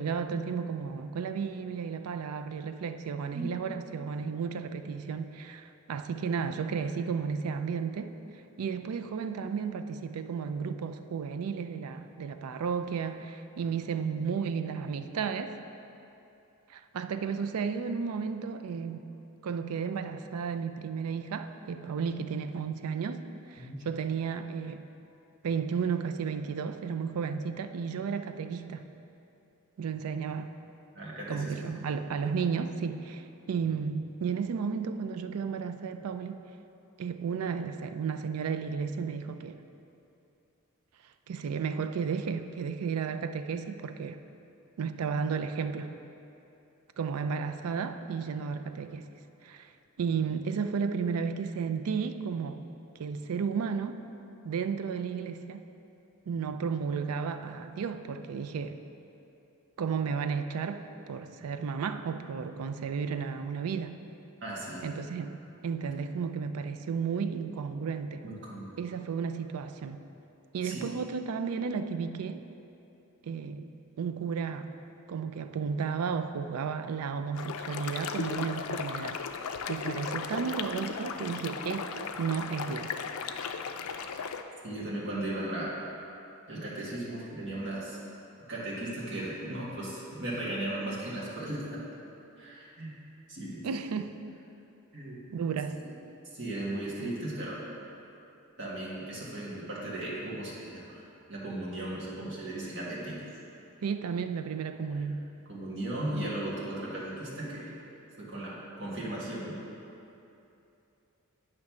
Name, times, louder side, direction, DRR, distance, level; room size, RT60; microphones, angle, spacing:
voice 1, 0.0-8.1 8.6-15.5 16.7-19.0 19.4-24.8 25.4-28.8 29.8-30.5 31.3-36.4 37.0-39.6 41.3-44.2 44.8-45.9 47.0-49.0 49.4-49.7 50.0-52.6 53.0-54.0 54.4-55.7 56.3-58.8 59.8-63.9 64.8-65.3 65.6-68.2 68.8-70.0 70.5-72.4 73.2-73.7 74.0-74.7 75.1-79.2 79.7-82.9 93.6-94.1 95.3-95.8 103.8-105.2, right 6 dB, 85° right, 9 dB, 0.4 m, -33 dB
voice 2, 30.9-31.7 64.4-64.8 68.2-68.7 70.6-70.8 84.6-85.8 86.5-88.0 88.5-91.8 92.4-92.9 93.3-93.7 94.9-95.2 95.7-95.9 96.3-97.6 98.6-101.0 101.3-103.3 105.5-107.7 108.2-109.6, right 1 dB, 55° right, -7 dB, 1.7 m, -36 dB
sound 1, 77.3-84.4, left 6 dB, 75° left, 0.4 m, -36 dB
8.6 x 3.2 x 5.9 m, 2.8 s
head